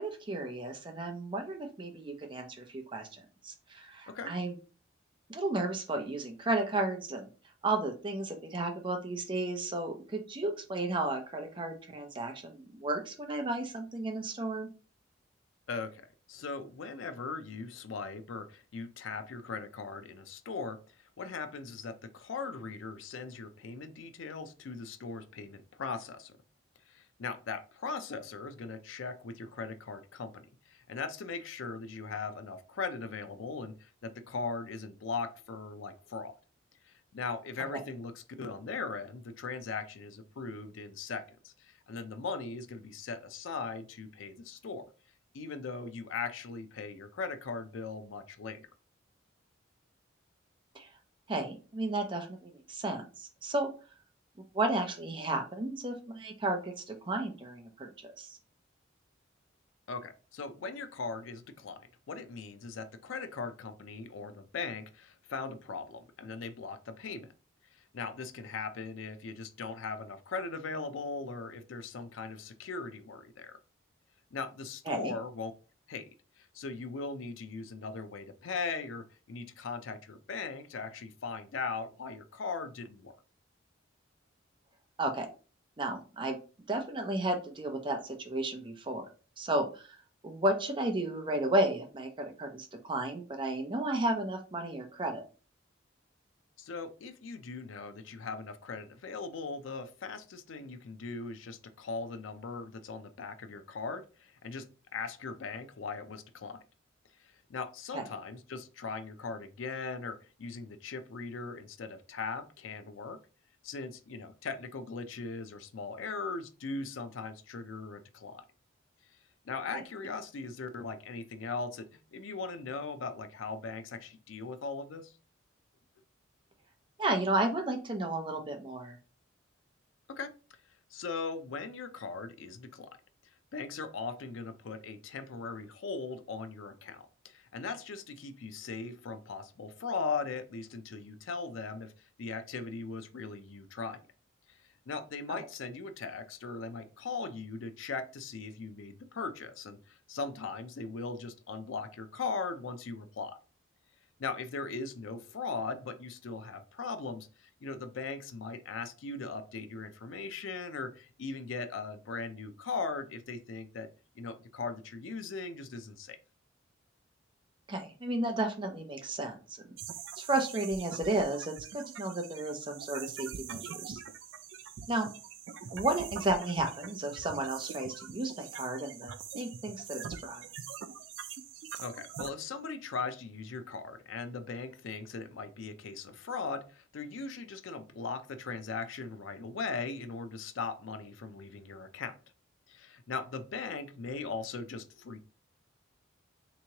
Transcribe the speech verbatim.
Kind of curious, and I'm wondering if maybe you could answer a few questions. Okay. I'm a little nervous about using credit cards and all the things that they talk about these days. So, could you explain how a credit card transaction works when I buy something in a store? Okay. So whenever you swipe or you tap your credit card in a store, what happens is that the card reader sends your payment details to the store's payment processor. Now, that processor is going to check with your credit card company, and that's to make sure that you have enough credit available and that the card isn't blocked for like fraud. Now, if Okay. everything looks good on their end, the transaction is approved in seconds. And then the money is going to be set aside to pay the store, even though you actually pay your credit card bill much later. Hey, I mean, that definitely makes sense. So, what actually happens if my card gets declined during a purchase? Okay, so when your card is declined, what it means is that the credit card company or the bank found a problem and then they blocked the payment. Now, this can happen if you just don't have enough credit available or if there's some kind of security worry there. Now, the Okay. store won't get paid. So you will need to use another way to pay, or you need to contact your bank to actually find out why your card didn't work. Okay. Now, I definitely had to deal with that situation before. So, what should I do right away if my credit card is declined, but I know I have enough money or credit? So if you do know that you have enough credit available, the fastest thing you can do is just to call the number that's on the back of your card and just ask your bank why it was declined. Now, Okay. sometimes just trying your card again or using the chip reader instead of tap can work, since, you know, technical glitches or small errors do sometimes trigger a decline. Now, out of Right. curiosity, is there like anything else that maybe you want to know about like how banks actually deal with all of this? Yeah, you know, I would like to know a little bit more. Okay. So when your card is declined, banks are often going to put a temporary hold on your account. And that's just to keep you safe from possible fraud, at least until you tell them if the activity was really you trying it. Now, they might Okay. send you a text or they might call you to check to see if you made the purchase. And sometimes they will just unblock your card once you reply. Now, if there is no fraud, but you still have problems, you know, the banks might ask you to update your information or even get a brand new card if they think that, you know, the card that you're using just isn't safe. Okay. I mean, that definitely makes sense. And as frustrating as it is, it's good to know that there is some sort of safety measures. Now, what exactly happens if someone else tries to use my card and the bank thinks that it's fraud? Okay, well, if somebody tries to use your card and the bank thinks that it might be a case of fraud, they're usually just going to block the transaction right away in order to stop money from leaving your account. Now, the bank may also just freeze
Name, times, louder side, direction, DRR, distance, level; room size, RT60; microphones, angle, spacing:
voice 1, 0.0-4.5 5.3-7.3 7.6-14.7 50.7-50.9 51.3-53.7 54.5-58.4 74.9-75.1 85.0-85.3 85.8-86.4 86.7-89.1 89.4-90.0 90.2-95.2 107.9-108.0 119.7-119.8 127.0-129.0 167.7-169.6 170.2-174.0 174.9-175.1 175.7-180.4, right 2 dB, 25° right, 4 dB, 0.6 m, -33 dB
voice 2, 15.7-20.8 21.2-26.3 26.9-36.3 36.9-44.8 45.3-48.7 59.9-67.3 67.9-73.6 74.3-75.5 75.9-76.1 76.4-83.1 96.6-104.6 104.9-106.6 107.5-113.2 113.6-118.4 119.5-125.1 130.1-130.3 130.9-132.9 133.5-141.9 142.2-144.0 144.9-153.4 154.2-163.9 164.2-166.2 181.8-192.1 192.7-195.2, left 4 dB, 90° left, 10 dB, 0.5 m, -39 dB
sound 1, 169.8-182.3, right 8 dB, 70° right, 0.3 m, -44 dB
3.5 x 3.0 x 2.8 m, 0.35 s
head